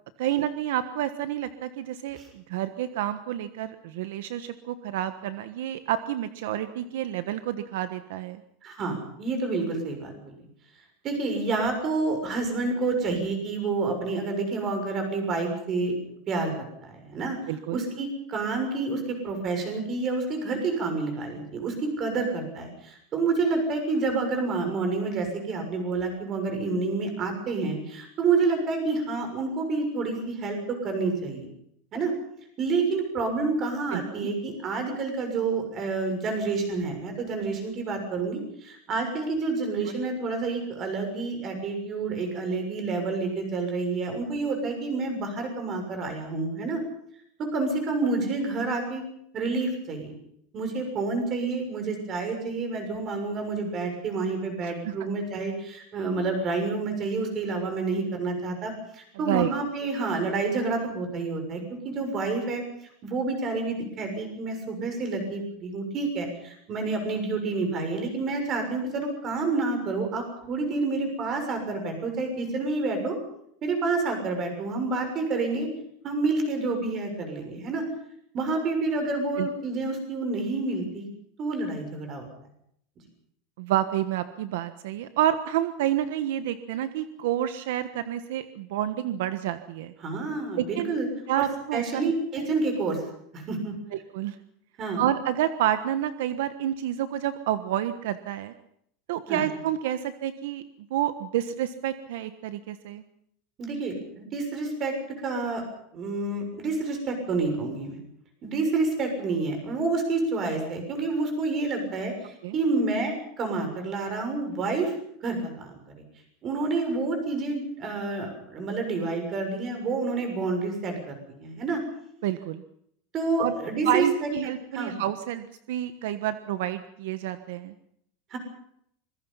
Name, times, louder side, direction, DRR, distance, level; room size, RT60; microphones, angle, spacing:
voice 1, 0.2-8.4 17.5-17.8 33.9-34.3 54.6-54.9 59.2-59.5 79.4-79.5 83.6-89.9 90.6-90.9 91.3-92.1 93.9-94.3 95.0-98.5 99.1-100.6 100.9-103.0 112.4-112.6 122.2-122.6 123.4-123.5 123.8-127.7, right 12 dB, 70° right, 10 dB, 1.3 m, -29 dB
voice 2, 8.6-10.3 11.0-15.9 16.3-17.4 17.7-31.5 31.9-32.1 32.6-46.8 47.4-49.0 49.3-50.2 50.5-62.6 63.0-73.2 73.6-75.7 76.0-77.8 78.3-81.1 81.4-82.3 90.0-91.1 91.4-91.5 91.7-93.0 93.3-93.7 94.8-95.0 99.3-99.5 103.6-104.9 105.2-105.6 105.9-108.0 108.4-114.9 115.2-115.8 116.4-121.8 123.1-124.3 124.7-124.9 128.3-128.4, right 3 dB, 25° right, 5 dB, 6.7 m, -28 dB
25.5 x 22.0 x 5.7 m, 0.70 s
supercardioid pair, 170°, 0 cm